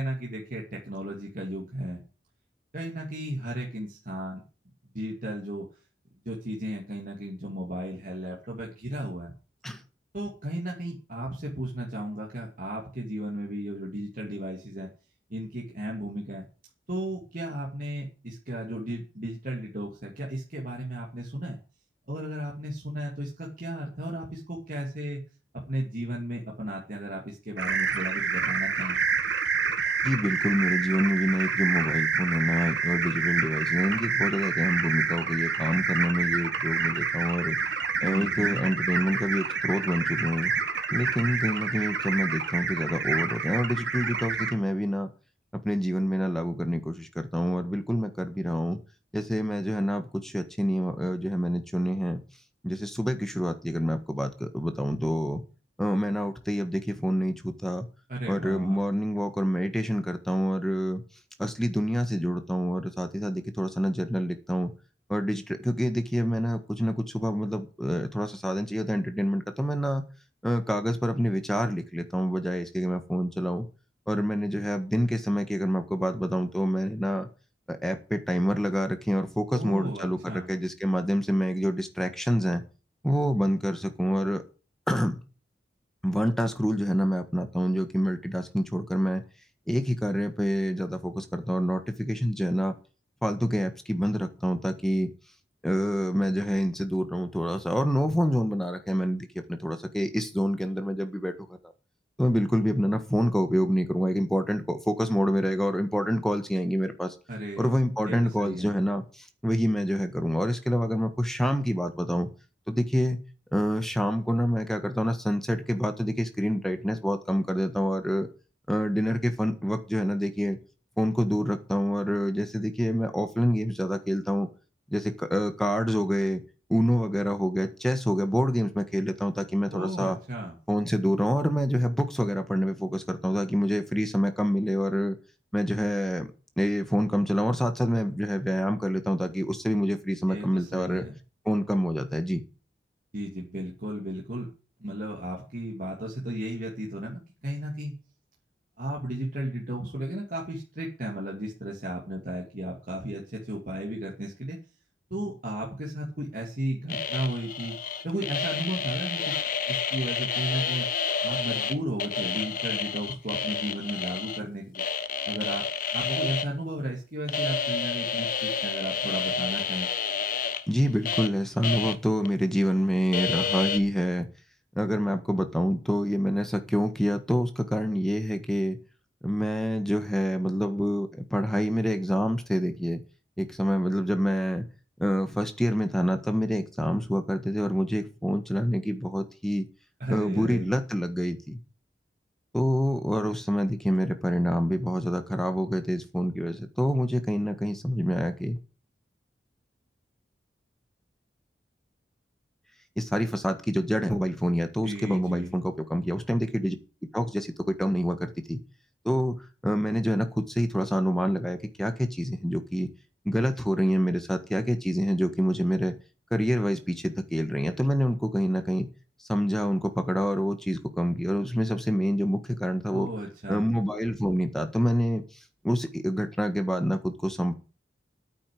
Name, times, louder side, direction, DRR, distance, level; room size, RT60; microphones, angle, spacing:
voice 1, 0.0-2.0 2.7-4.4 4.9-5.6 6.2-9.3 10.1-14.9 15.3-16.5 16.9-21.6 22.1-25.2 25.7-29.0 38.0-38.6 58.1-58.8 79.5-80.5 107.3-107.7 108.0-108.7 129.7-130.6 140.3-141.1 143.1-144.5 144.8-147.9 148.8-154.6 155.1-157.8 158.0-159.4 159.7-160.9 161.2-164.8 165.3-165.6 165.9-169.9 190.0-190.6 204.8-205.5 222.9-223.6, right 1 dB, 50° right, -2 dB, 2.7 m, -34 dB
sound 1, 27.6-44.5, right 5 dB, 85° right, 1.7 m, -28 dB
voice 2, 30.0-37.6 38.0-40.5 40.9-45.1 45.6-48.8 49.1-52.2 52.6-55.4 55.8-57.9 58.3-61.0 61.4-64.7 65.1-70.0 70.4-73.7 74.1-77.3 77.7-82.6 83.0-84.4 84.9-85.2 86.0-89.2 89.7-92.7 93.2-95.1 95.6-101.6 102.2-107.1 107.6-109.0 109.4-112.3 112.7-113.2 113.5-118.3 118.7-120.6 121.0-124.5 124.9-126.4 126.7-130.2 130.7-135.2 135.5-136.3 136.6-141.1 141.4-142.4 170.7-174.3 174.7-178.8 179.2-183.0 183.4-184.7 185.0-189.7 190.1-191.6 192.5-198.6 203.0-206.7 207.1-208.6 209.0-209.4 209.6-212.9 213.2-215.9 216.3-218.9 219.3-223.1 223.5-225.2 225.6-227.5, equal, ahead, 7 dB, 1.6 m, -27 dB
sound 2, 156.9-161.7 162.0-164.4 164.7-166.5 167.3-171.3 171.6-171.9 172.2-172.3 173.1-173.8, left 6 dB, 50° left, 1.0 m, -29 dB
9.5 x 8.6 x 8.5 m, 0.34 s
head